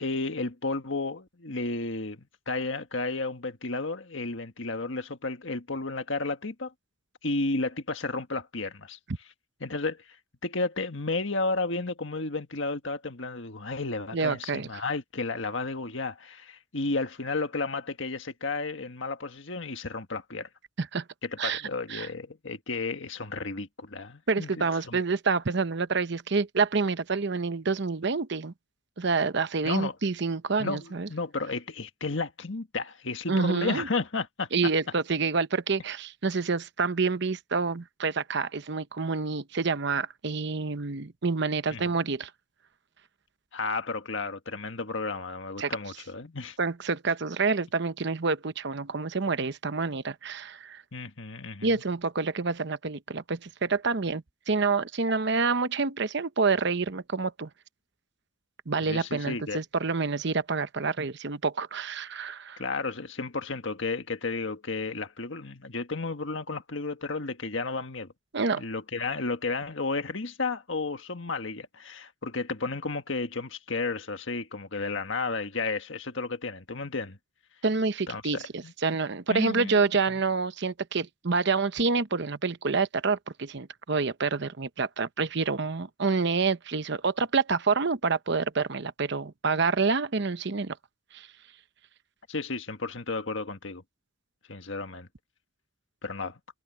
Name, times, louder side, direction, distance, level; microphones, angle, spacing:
voice 1, 0.0-6.7 7.2-9.0 9.6-10.2 10.4-20.5 21.2-25.0 29.6-30.0 30.6-34.5 41.7-41.9 43.5-46.6 50.9-51.8 58.8-59.6 62.6-68.1 68.5-77.2 78.1-78.7 79.3-79.8 80.1-80.2 92.3-93.8 94.5-95.1 96.0-96.4, left 3 dB, 65° left, 1.6 m, -33 dB
voice 2, 14.1-14.7 20.8-21.0 21.4-21.6 21.9-22.1 24.3-28.5 29.0-31.1 33.3-33.9 34.5-42.3 45.6-45.7 46.6-50.8 51.6-57.5 58.7-62.6 68.3-68.6 77.6-90.8 91.1-91.3, right 4 dB, 60° right, 0.9 m, -28 dB
head